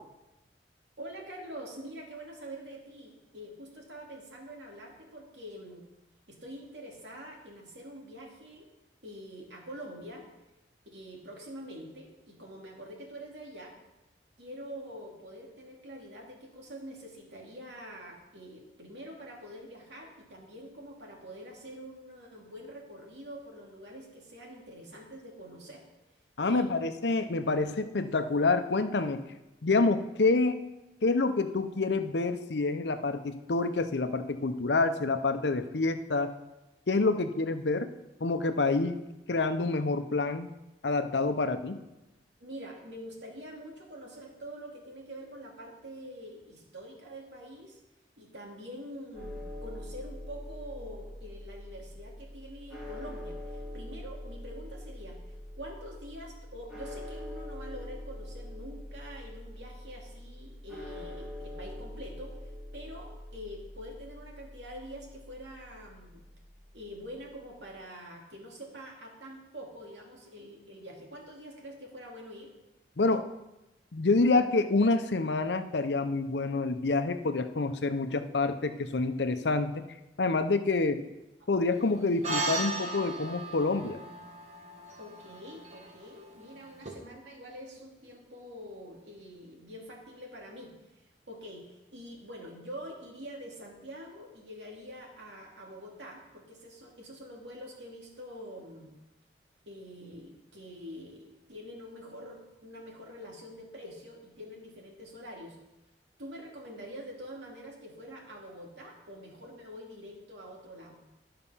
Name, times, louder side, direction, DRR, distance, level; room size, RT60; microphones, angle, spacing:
voice 1, 1.0-5.8 6.3-8.7 9.0-10.3 10.9-13.8 14.4-25.8 26.5-26.9 42.4-47.8 48.2-55.2 55.5-66.2 66.7-72.5 85.0-90.7 91.3-98.9 99.7-105.6 106.2-111.0, equal, 85° right, -1 dB, 2.5 m, -45 dB
voice 2, 26.4-29.2 29.6-30.6 31.0-36.3 36.9-37.9 38.2-39.0 39.3-40.5 40.8-41.8 73.0-73.3 73.9-79.8 80.2-81.0 81.5-84.0, left 3 dB, 75° left, 9 dB, 0.7 m, -27 dB
sound 1, 49.1-67.0, left 1 dB, 5° right, 2.6 m, -44 dB
sound 2, 82.2-86.9, right 2 dB, 40° right, 1.5 m, -36 dB
12.0 x 5.7 x 5.6 m, 0.99 s
head